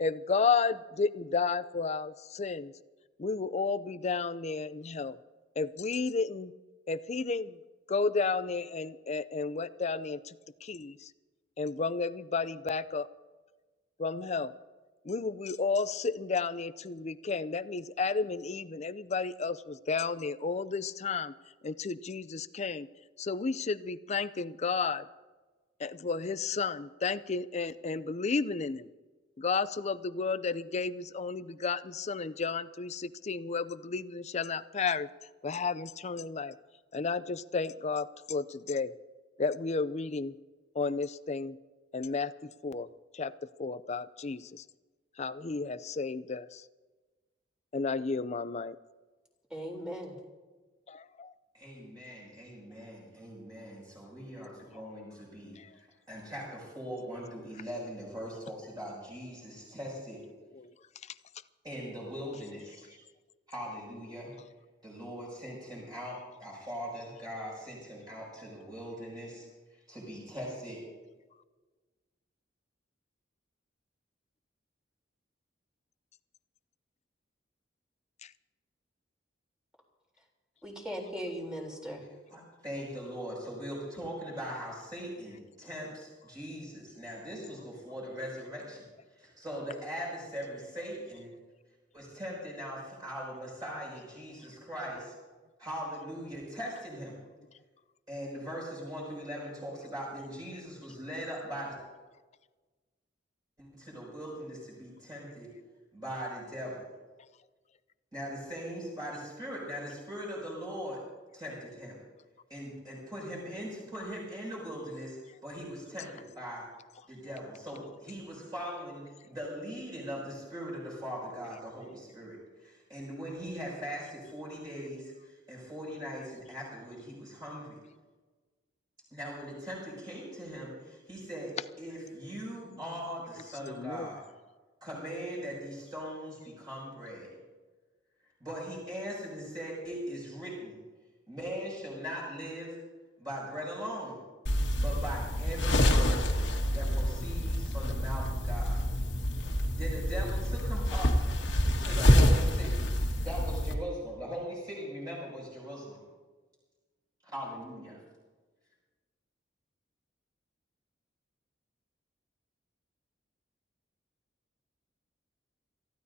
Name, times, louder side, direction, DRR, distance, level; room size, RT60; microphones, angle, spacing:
voice 1, 0.0-2.7 3.2-5.2 5.6-6.5 6.9-7.6 7.9-10.3 10.6-11.1 11.6-13.1 14.0-14.5 15.1-21.3 21.6-22.9 23.2-25.1 25.8-28.9 29.4-35.1 35.4-36.5 36.9-38.9 39.4-40.3 40.8-41.5 41.9-42.3 42.6-42.9 43.1-43.3 43.6-44.6 45.2-46.6 47.7-48.8 50.9-51.3 55.6-55.7 60.5-60.7 133.7-134.1, left 4 dB, 40° left, 15 dB, 0.5 m, -32 dB
voice 2, 49.5-50.2 80.6-82.0, equal, 5° right, -1 dB, 3.6 m, -38 dB
voice 3, 51.5-60.2 61.6-62.9 63.5-64.3 64.8-69.5 69.9-70.8 82.3-88.9 89.2-91.3 91.9-95.1 95.6-97.2 98.1-101.7 103.6-105.5 105.9-106.9 108.1-111.0 111.3-112.0 112.5-115.2 115.4-116.7 117.1-122.4 122.6-127.8 129.1-131.5 131.8-134.2 134.8-137.3 138.4-140.8 141.3-142.8 143.2-144.2 144.8-146.3 146.7-148.8 149.7-151.1 151.6-152.8 153.2-156.0 157.2-158.0, equal, 25° right, -6 dB, 6.8 m, -40 dB
sound 1, 144.5-153.7, equal, 80° left, 1.9 m, -27 dB
28.0 x 15.5 x 2.8 m, 1.3 s
head